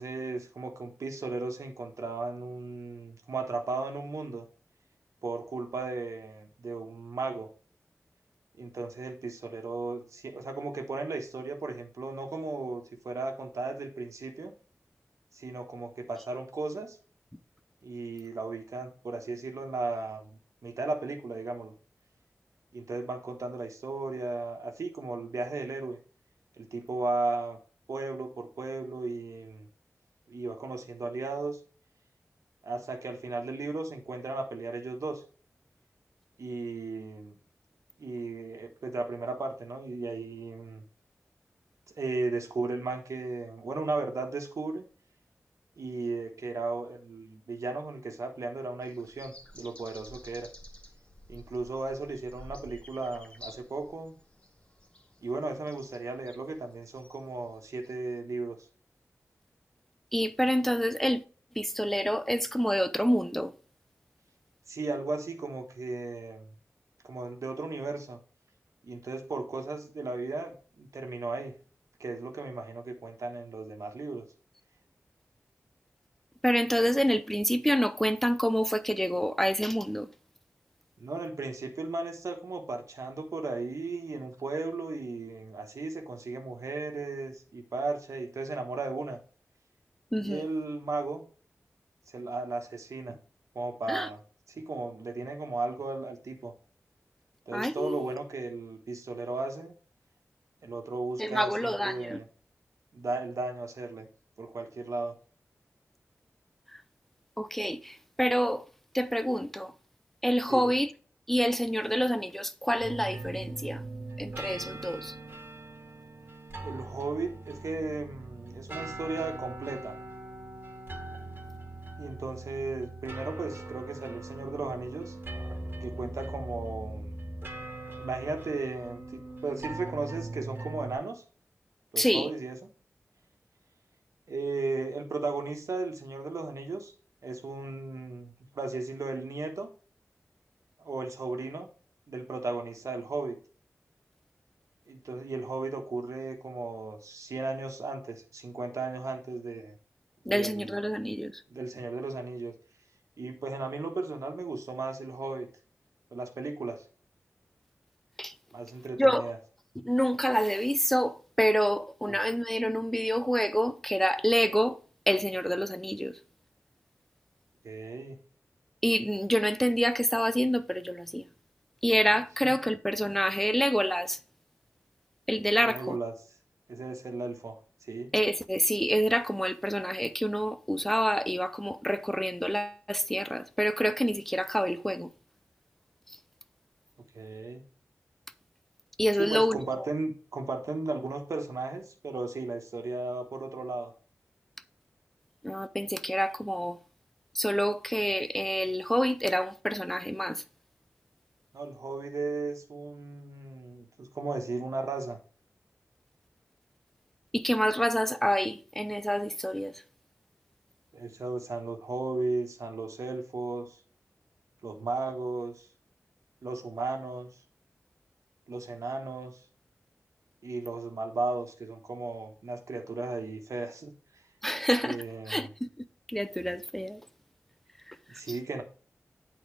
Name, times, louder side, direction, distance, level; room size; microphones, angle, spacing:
voice 1, 0.0-4.4 5.2-7.5 8.6-14.5 15.3-17.0 17.8-20.3 20.6-21.7 22.7-26.0 26.6-27.6 27.9-29.7 30.3-31.6 32.6-35.2 36.4-37.4 38.0-40.8 42.0-44.8 45.8-50.5 51.3-54.2 55.2-58.6 64.7-66.5 67.0-68.2 68.8-71.5 72.0-74.2 81.0-89.2 90.2-91.2 92.1-93.2 93.5-94.2 94.5-96.5 97.5-99.7 100.6-102.2 102.9-104.1 104.4-105.2 110.5-110.7 116.6-119.9 122.0-125.1 125.8-127.2 128.0-131.2 131.9-132.6 134.3-136.9 137.2-139.7 140.8-141.7 142.1-143.4 144.9-149.7 150.3-150.8 151.5-152.5 153.2-155.5 156.1-156.8 158.5-159.4 162.1-162.2 167.6-168.2 175.6-176.1 176.7-178.1 187.1-187.6 189.2-193.9 201.5-205.2 210.9-213.8 214.6-215.7 216.4-217.3 218.5-219.4 220.4-223.9 224.8-225.5 228.1-228.6, right 3 dB, 85° right, 1.4 m, -35 dB
sound 1, 48.8-57.9, left 1 dB, 20° left, 1.4 m, -52 dB
voice 2, 60.1-61.2 61.6-63.5 76.4-80.1 90.1-90.4 93.9-94.1 97.5-98.2 101.2-102.2 106.7-106.8 107.4-108.6 108.9-109.7 110.2-110.9 111.3-113.8 114.2-115.2 132.0-132.3 150.3-151.4 158.2-158.3 159.0-159.3 159.8-164.8 165.1-166.2 168.8-171.2 171.8-174.2 175.3-176.0 178.1-185.1 186.1-186.2 189.0-189.6 195.4-196.8 197.3-200.4 207.3-209.8 224.4-227.0 227.9-228.4, equal, 5° left, 0.6 m, -27 dB
sound 2, 112.8-130.9, right 2 dB, 45° right, 2.0 m, -41 dB
9.0 x 4.1 x 4.8 m
wide cardioid pair, 70°, 5 cm